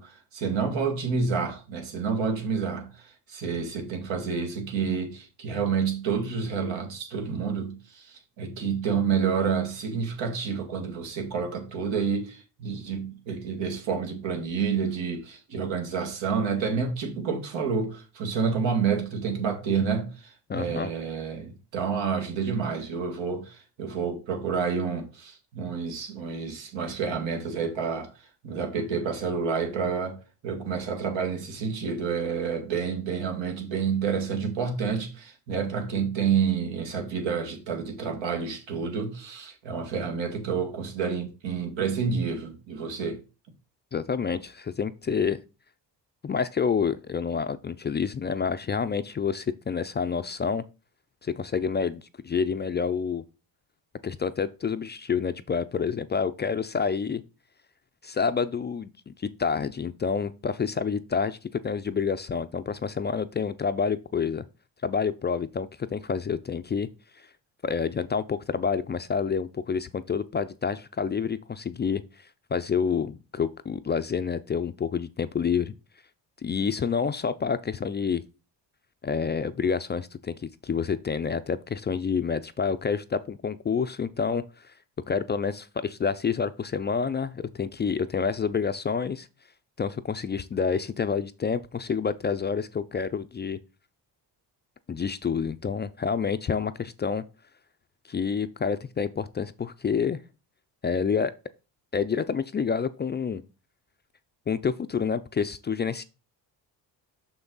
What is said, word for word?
Você não vai otimizar, né? Você não vai otimizar. Você, você tem que fazer isso que, que realmente todos os relatos, todo mundo é que tem uma melhora significativa quando você coloca tudo aí de, de, de- dessa forma de planilha, de, de organização, né? Até mesmo tipo como tu falou, funciona como uma meta que tu tem que bater, né? Aham. É, então ajuda demais, viu? Eu vou, eu vou procurar aí um, uns, uns, umas ferramentas aí para uns app para celular e para eu começar a trabalhar nesse sentido. É bem, bem realmente bem interessante e importante, né, para quem tem essa vida agitada de trabalho e estudo, é uma ferramenta que eu considero im- imprescindível de você. Exatamente. Você tem que ter. Por mais que eu, eu não, a- não utilize, né? Mas acho que realmente você tendo essa noção, você consegue me- gerir melhor o, a questão até dos seus objetivos, né? Tipo, ah, por exemplo, ah, eu quero sair sábado de de tarde. Então, para fazer sábado de tarde, o que que eu tenho de obrigação? Então, próxima semana eu tenho trabalho coisa, trabalho prova. Então, o que que eu tenho que fazer? Eu tenho que é, adiantar um pouco o trabalho, começar a ler um pouco desse conteúdo para de tarde ficar livre e conseguir fazer o, que eu- o lazer, né? Ter um pouco de tempo livre. E isso não só para a questão de é, obrigações que tu tem que, que você tem, né? Até por questões de metas. Tipo, ah, eu quero estudar para um concurso, então eu quero pelo menos fa- estudar seis horas por semana, eu tenho que, eu tenho essas obrigações, então se eu conseguir estudar esse intervalo de tempo, eu consigo bater as horas que eu quero de, de estudo. Então, realmente é uma questão que o cara tem que dar importância porque é, liga- é diretamente ligado com, com o teu futuro, né? Porque se tu gerenci-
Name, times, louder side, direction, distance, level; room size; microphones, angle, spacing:
voice 1, 0.0-2.9 3.3-28.1 28.4-43.2, right 6 dB, 90° right, 2.2 m, -29 dB
voice 2, 20.5-20.9 43.9-45.4 46.2-50.6 51.2-53.2 54.0-57.2 58.0-61.4 61.6-64.4 64.8-66.9 67.6-72.0 72.5-75.7 76.4-78.2 79.0-84.4 85.1-89.3 89.8-93.6 94.9-97.2 98.1-100.2 100.8-101.3 101.9-103.4 104.5-106.0, left 6 dB, 25° left, 0.3 m, -28 dB
6.4 x 5.9 x 3.9 m
cardioid pair, 115°, 44 cm